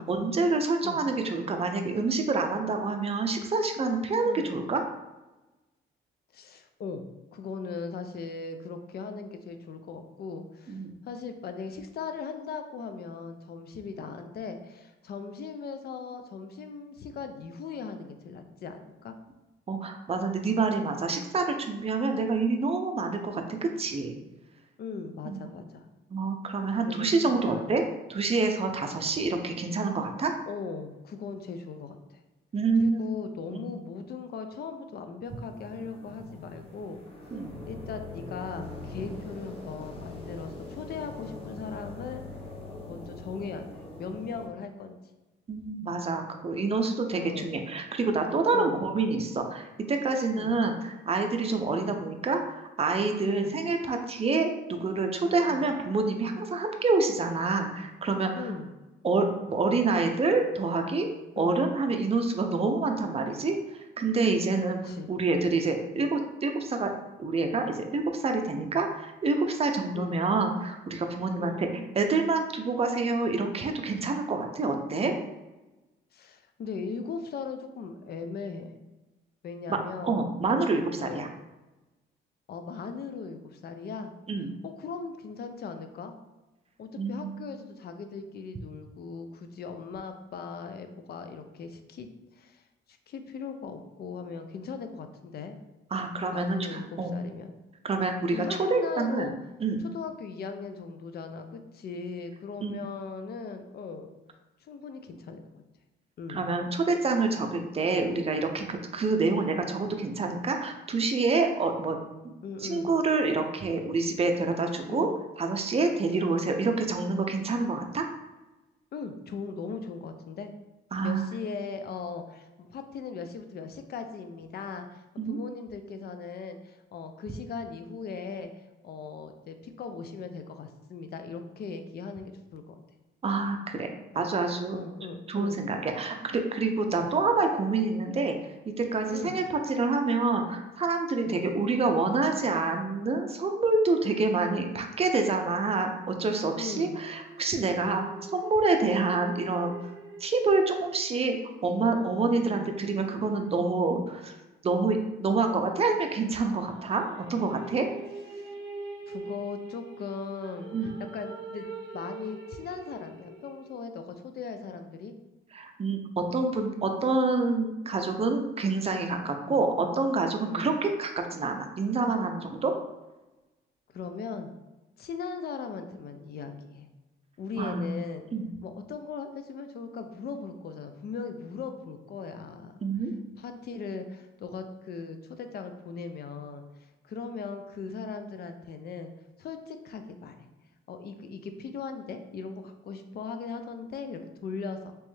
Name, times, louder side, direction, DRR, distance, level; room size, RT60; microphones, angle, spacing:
voice 1, 0.0-4.8 10.7-10.9 19.7-24.1 25.2-25.4 26.1-27.8 28.1-30.3 32.5-33.1 33.5-33.6 37.3-37.5 45.5-58.5 59.0-61.1 61.4-64.8 65.1-66.9 67.2-75.1 79.7-79.8 80.0-81.3 84.3-84.5 87.0-87.3 95.9-97.1 97.8-99.3 99.6-99.8 102.6-102.7 106.3-112.0 112.2-112.3 112.6-115.1 115.4-118.0 120.9-121.2 125.2-125.4 133.2-134.8 135.3-138.3 138.8-148.0 148.3-149.7 150.2-151.4 151.6-154.3 154.6-157.9 160.7-160.9 165.5-172.7 177.6-177.9 178.3-178.5 182.8-183.1, right 3 dB, 30° right, 5 dB, 0.5 m, -27 dB
voice 2, 6.3-19.1 24.8-25.9 26.8-27.7 30.5-32.2 32.8-37.0 37.7-42.3 42.8-45.0 47.2-47.6 48.5-48.8 50.4-50.5 51.7-51.9 53.3-53.6 55.5-55.7 58.3-58.7 61.4-61.6 64.6-65.1 69.9-70.2 71.4-71.6 76.1-78.8 79.4-80.3 81.0-81.3 82.5-84.1 84.6-86.1 86.8-92.1 92.4-92.6 93.1-95.6 96.3-97.5 98.3-99.3 99.9-104.1 104.7-105.4 106.2-106.4 109.1-109.3 112.4-112.9 114.9-115.1 116.1-116.3 118.9-120.5 121.0-128.5 128.8-132.7 134.1-134.3 134.7-135.6 136.9-137.1 139.1-139.4 141.2-141.5 146.6-147.0 147.8-148.0 152.5-152.7 158.3-158.5 159.1-161.7 161.9-165.1 169.5-169.6 170.4-170.7 173.9-174.5 175.0-176.9 177.4-178.3 178.6-182.8 183.4-189.1 189.4-190.4 190.9-194.9, left 5 dB, 50° left, 8 dB, 0.5 m, -39 dB
sound 1, 35.2-44.5, left 2 dB, 30° left, 0.8 m, -42 dB
sound 2, 146.8-154.5 156.3-163.7, right 3 dB, 65° right, 0.7 m, -44 dB
3.2 x 3.0 x 3.1 m, 1.1 s
cardioid pair, 90°, 20 cm